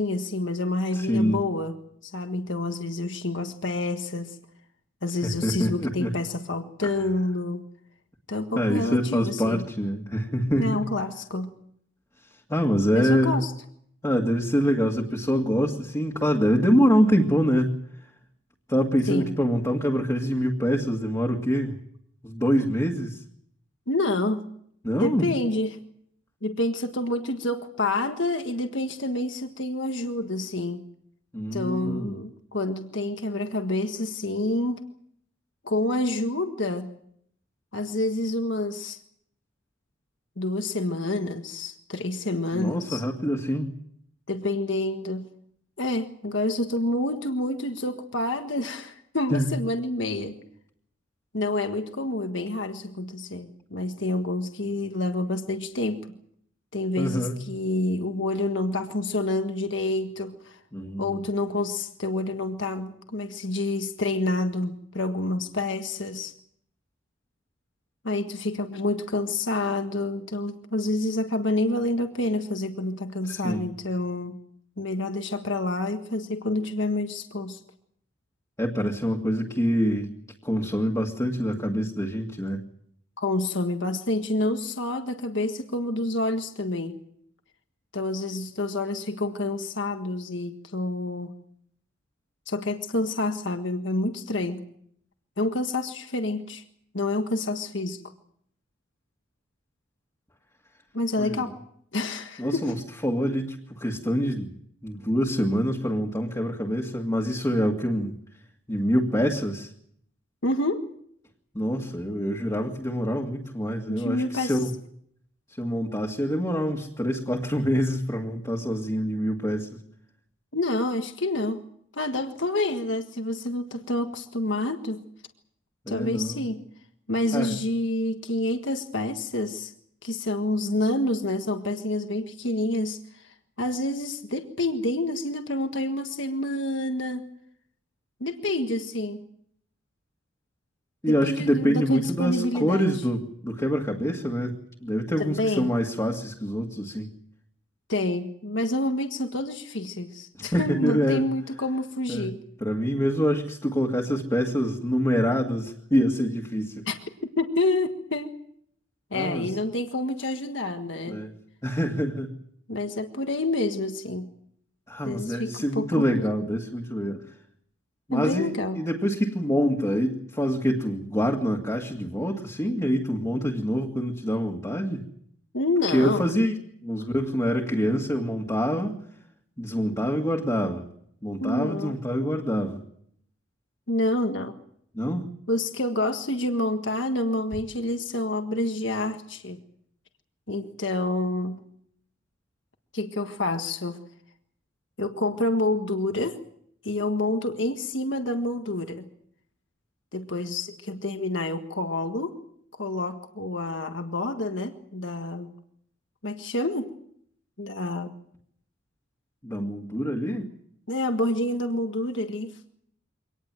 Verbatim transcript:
assim, mas é uma raivinha Sim. boa, sabe? Então, às vezes eu xingo as peças, às vezes eu cismo que tem peça faltando. Então é um pouco Ah, isso é- relativo, faz parte, assim. né? É um clássico. Ah, mas Mas eu é. gosto. Ah, deve ser legal. Se a pessoa gosta, assim, claro, deve demorar um tempão, né? Tava pensando que para Sim. montar um quebra-cabeça de mil peças demora o quê? Uns dois meses? Não, Não? depende. Depende se eu tô muito desocupada e depende também se eu tenho ajuda, assim. Hum, Então, quando tem quebra-cabeça, assim, com ajuda, às vezes umas duas semanas, três nossa, semanas, rápido assim. dependendo. É, agora se eu tô muito, muito desocupada, uma semana e meia. Não é muito comum, é bem raro isso acontecer, mas tem alguns que levam bastante tempo. Tem vezes Aham. que o olho não tá funcionando direito, ou tu Hum, não cons... teu olho não tá, como é que se diz, treinado para algumas peças. Aí tu fica muito cansado, então às vezes acaba nem valendo a pena fazer quando tá cansado, sim. então melhor deixar pra lá e fazer quando tiver mais disposto. É, parece uma coisa que, que consome bastante da cabeça da gente, né? Consome bastante, não só da cabeça, como dos olhos também. Então, às vezes, os teus olhos ficam cansados e tu só quer descansar, sabe? É muito estranho. É um cansaço diferente, não é um cansaço físico, mas é Pois é. legal. Nossa, mas tu falou ali, tipo, questão de duas semanas para montar um quebra-cabeça, mas isso é o quê? Um, de mil peças? Uhum, Nossa, eu, eu jurava que demorava muito mais. Eu de acho mil que se peças. eu, se eu montasse ia demorar uns três, quatro meses para montar sozinho de mil peças. Não, acho que não. Ah, dá, talvez, né? Se você não tá tão acostumado, É, talvez não. sim. Mas os É, de quinhentas peças, que são os nanos, né? São pecinhas bem pequenininhas. Às vezes, dependendo, assim, dá pra montar em uma semana. Depende, assim. e eu acho que Depende do- da depende tua muito das cores disponibilidade. do, do quebra-cabeça, né? Deve ter alguns que são mais Também fáceis que os outros, assim. tem, mas normalmente são todos difíceis. Não tem muito como É, é. fugir. Para mim mesmo, eu acho que se tu colocar essas peças numeradas, ia ser difícil. Ah, É, e mas, não tem como te ajudar, né? né? Mas é por aí mesmo, assim. Ah, Às mas vezes deve fica um ser muito pouco. legal, deve ser muito legal. É Mas bem e, e legal. depois que tu monta, aí tu faz o quê? Tu guarda na caixa de volta, assim? E aí tu monta de novo quando te dá vontade? Porque eu fazia Não. uns meus quando eu era criança, eu montava, desmontava e guardava. Montava, Não, desmontava e guardava. não, não. Não? Os que eu gosto de montar, normalmente eles são obras de arte. Então, o que que eu faço? Eu compro a moldura e eu monto em cima da moldura. Depois que eu terminar, eu colo, coloco a, a borda, né? Da, como é que chama? Da, Da moldura ali? né, a bordinha da moldura ali.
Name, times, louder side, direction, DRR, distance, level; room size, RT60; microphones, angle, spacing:
voice 1, 0.0-1.7 2.0-4.4 5.0-7.6 8.3-9.6 10.6-11.5 12.9-13.5 19.1-19.3 23.9-24.4 24.9-25.8 26.4-30.8 31.5-34.8 35.6-36.9 37.7-39.0 40.4-43.0 44.3-45.3 45.8-50.4 51.3-56.1 56.7-60.6 61.0-66.3 68.0-74.4 74.8-77.6 83.2-86.9 87.9-91.3 92.5-94.6 95.4-96.6 96.9-98.0 100.9-101.5 101.9-102.7 110.4-110.9 113.9-114.6 120.5-121.6 121.9-125.0 125.9-126.6 127.1-129.7 130.0-133.3 133.6-137.2 138.2-139.2 141.1-143.0 145.2-145.7 147.9-152.4 156.8-157.0 157.4-158.4 159.1-161.2 162.7-164.3 165.0-166.2 168.1-168.8 175.5-176.2 181.4-181.9 183.9-184.5 185.5-189.6 190.5-191.6 192.9-194.0 195.0-196.4 196.8-199.0 200.1-202.4 202.8-205.5 206.2-206.9 207.6-208.1 210.9-212.5, left 2 dB, 65° left, 6 dB, 1.6 m, -28 dB
voice 2, 0.9-1.4 5.2-6.1 8.6-10.8 12.5-13.4 14.0-17.7 18.7-21.7 22.2-23.2 24.8-25.3 31.3-32.1 42.5-43.7 49.3-49.5 57.0-57.4 60.7-61.2 73.2-73.7 78.6-80.1 80.4-82.6 101.2-101.5 102.4-102.8 103.0-104.5 104.8-108.1 108.7-109.7 111.5-114.7 115.6-119.8 125.9-126.4 127.3-127.5 141.0-147.1 150.4-151.3 152.1-152.3 152.6-156.9 159.1-159.5 161.1-161.3 161.6-162.3 164.9-167.2 168.1-175.0 175.9-176.6 176.8-179.0 179.6-180.9 181.2-182.8 184.9-185.4 209.4-210.5, equal, 15° left, -1 dB, 2.1 m, -25 dB
25.0 x 19.0 x 7.6 m, 0.67 s
head